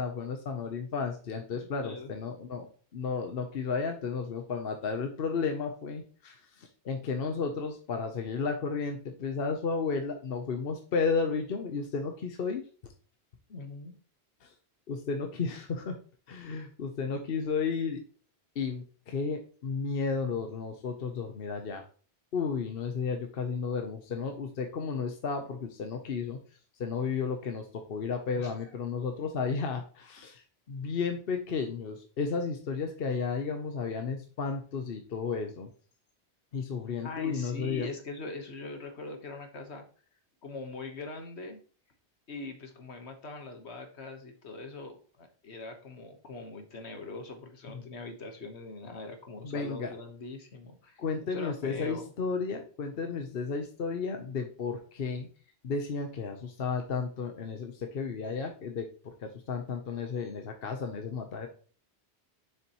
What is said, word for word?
fue nuestra mejor infancia. Entonces, claro, Claro. usted no, no, no, no quiso allá, entonces nos fuimos para el matadero. El problema fue en que nosotros, para seguir la corriente, pues a su abuela, no fuimos Pedro y yo, y usted no quiso ir. Uh-huh. Usted no quiso, usted no quiso ir, y qué miedo nosotros dormir allá. Uy, no, ese día yo casi no duermo. Usted no, usted como no estaba porque usted no quiso, usted no vivió lo que nos tocó ir a Pedame, pero nosotros allá, bien pequeños, esas historias que allá, digamos, habían espantos y todo eso, y sufriendo, Ay, y no sé, sí, es que eso, eso yo recuerdo que era una casa como muy grande y pues como ahí mataban las vacas y todo eso, era como, como muy tenebroso porque eso no tenía habitaciones ni nada, era como un salón venga, grandísimo. Eso cuénteme era usted esa feo. historia, cuénteme usted esa historia de por qué decían que asustaba tanto en ese, usted que vivía allá, de por qué asustaban tanto en ese, en esa casa, en ese matadero.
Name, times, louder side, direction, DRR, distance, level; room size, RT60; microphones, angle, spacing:
voice 1, 0.0-12.6 14.4-14.5 14.9-16.0 16.3-18.0 18.6-21.8 22.3-26.4 26.8-35.7 36.5-37.9 49.4-49.9 51.0-55.3 55.6-61.5, left 5 dB, 60° left, 5 dB, 1.0 m, -33 dB
voice 2, 1.5-2.1 13.5-13.9 28.3-28.7 37.0-39.9 40.4-41.6 42.3-51.0 51.3-52.1, left 2 dB, 75° left, 5 dB, 1.6 m, -42 dB
7.0 x 6.9 x 3.0 m, 0.39 s
omnidirectional pair, 1.1 m